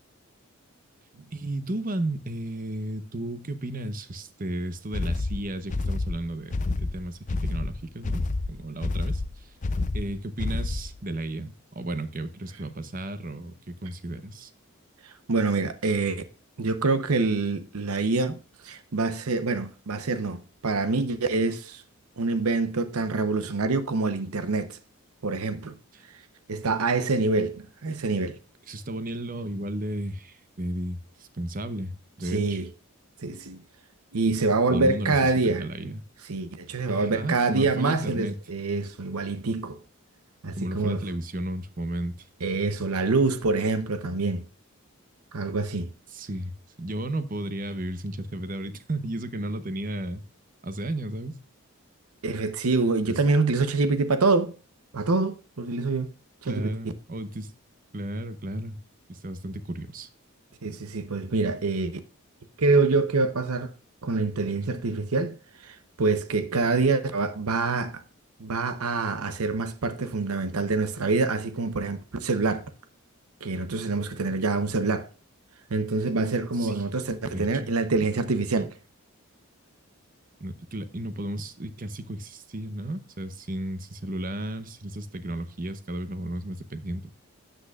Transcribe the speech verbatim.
Y tú, Van, eh, ¿tú qué opinas este, de esto de las I As, ya que estamos hablando de, de temas aquí tecnológicos, ¿no? Como la otra vez? Eh, ¿qué opinas de la I A? O bueno, ¿qué crees que va a pasar o qué consideras? Bueno, mira, eh, yo creo que el- la I A va a ser, bueno, va a ser no, para mí ya es un invento tan revolucionario como el Internet, por ejemplo. Está a ese nivel, a ese nivel. Se está poniendo igual de, de indispensable, de hecho. Sí, sí, sí. Y se va a Todo el volver mundo cada necesita de día. la I A. Sí, de hecho se va a volver Ajá, cada como lo día fue el más Internet, in- eso, igualitico. Así como lo fue como la televisión en su momento. eso, la luz, por ejemplo, también, algo así. Sí, yo no podría vivir sin ChatGPT ahorita, y eso que no lo tenía hace años, ¿sabes? Efectivo, yo también utilizo ChatGPT para todo, para todo, lo utilizo yo, Claro, ChatGPT. oh, tis- claro, claro. Está bastante curioso. Sí, sí, sí, pues mira, eh, creo yo que va a pasar con la inteligencia artificial, pues que cada día va, va, va a hacer más parte fundamental de nuestra vida, así como por ejemplo el celular, que nosotros tenemos que tener ya un celular. Entonces va a ser como Sí, nosotros tenemos que de hecho. tener la inteligencia artificial. No- cla- Y no podemos eh, casi coexistir, ¿no? O sea, sin, sin celular, sin esas tecnologías, cada vez nos volvemos más dependientes.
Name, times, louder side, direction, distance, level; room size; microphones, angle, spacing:
voice 1, 1.3-8.2 8.5-9.5 9.9-14.5 28.7-32.6 34.7-36.0 36.9-38.4 40.6-42.3 46.1-46.5 46.8-50.2 50.6-51.4 53.1-53.2 56.4-57.5 57.9-58.8 59.1-60.1 76.5-76.8 77.3-77.7 78.0-78.1 78.5-78.7 80.4-87.1, right 1 dB, 40° right, 0.8 m, -34 dB
sound 1, 4.9-11.0, left 2 dB, 35° left, 0.5 m, -29 dB
voice 2, 15.0-16.2 16.6-18.4 18.6-21.8 22.2-24.8 25.2-25.7 26.5-28.4 32.2-32.7 33.2-33.6 34.1-35.7 36.3-39.8 40.4-41.0 42.4-44.4 45.3-45.9 52.2-54.5 54.9-56.1 56.4-56.8 60.6-62.0 62.6-63.7 64.0-65.4 65.6-68.0 68.4-72.7 73.4-75.1 75.7-78.7, right 3 dB, 85° right, 0.8 m, -26 dB
12.5 x 8.0 x 2.4 m
head